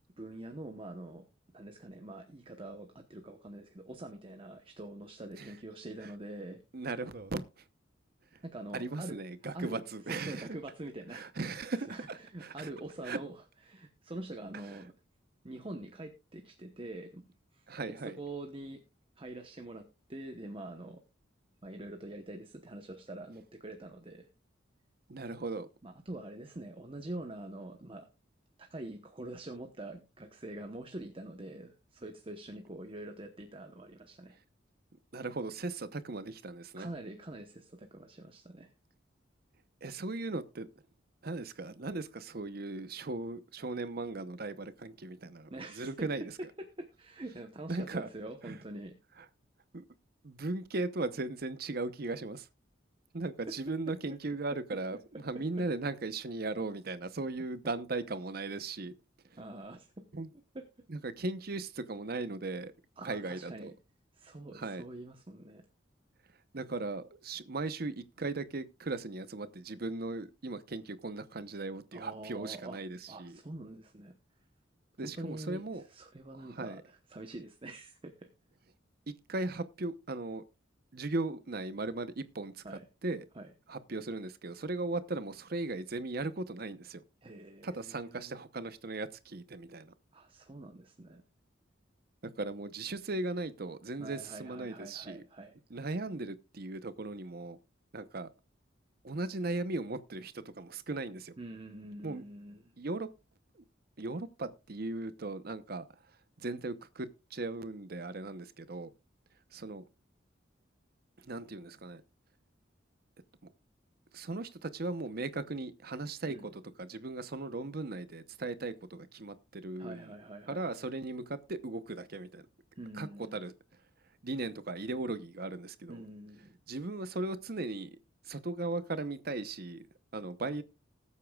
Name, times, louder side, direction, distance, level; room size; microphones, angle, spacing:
voice 1, 0.2-1.2 1.5-6.6 8.4-9.2 9.5-11.3 11.9-13.4 13.7-14.9 15.4-17.2 17.5-17.7 18.0-18.8 19.2-21.0 21.6-24.3 25.8-28.0 28.6-34.4 36.8-38.7 45.5-46.1 46.6-48.9 55.6-55.7 59.4-59.9 60.5-60.6 63.0-63.7 64.1-65.6 71.9-72.8 73.1-74.1 75.0-78.3 82.6-82.8 83.3-83.5 87.2-88.3 90.1-91.2 94.0-95.6 101.4-102.8 116.3-116.5 119.8-120.8 122.8-123.4 125.9-126.6, right 1 dB, 30° right, 1.0 m, -45 dB
voice 2, 6.7-7.6 8.7-10.5 11.1-12.7 13.0-13.2 17.7-18.2 25.1-25.7 35.1-36.9 39.8-40.7 41.2-46.2 47.7-48.1 48.4-48.6 49.7-49.8 50.2-52.5 53.1-58.9 60.1-60.3 60.9-62.7 63.0-63.7 64.5-64.8 66.5-73.4 75.0-75.8 76.3-76.8 79.1-80.4 80.9-82.6 83.0-83.3 83.7-87.0 87.6-89.9 92.2-95.2 95.7-97.6 97.9-98.3 99.0-101.3 102.0-102.2 102.8-103.1 103.6-103.7 104.0-105.8 106.4-108.9 109.5-109.8 111.2-112.0 113.4-113.5 114.1-120.1 120.5-122.4 123.0-123.5 124.2-126.0 126.7-127.9 128.2-129.9 130.1-130.6, right 2 dB, 55° right, 0.8 m, -37 dB
20.0 x 8.3 x 2.3 m
head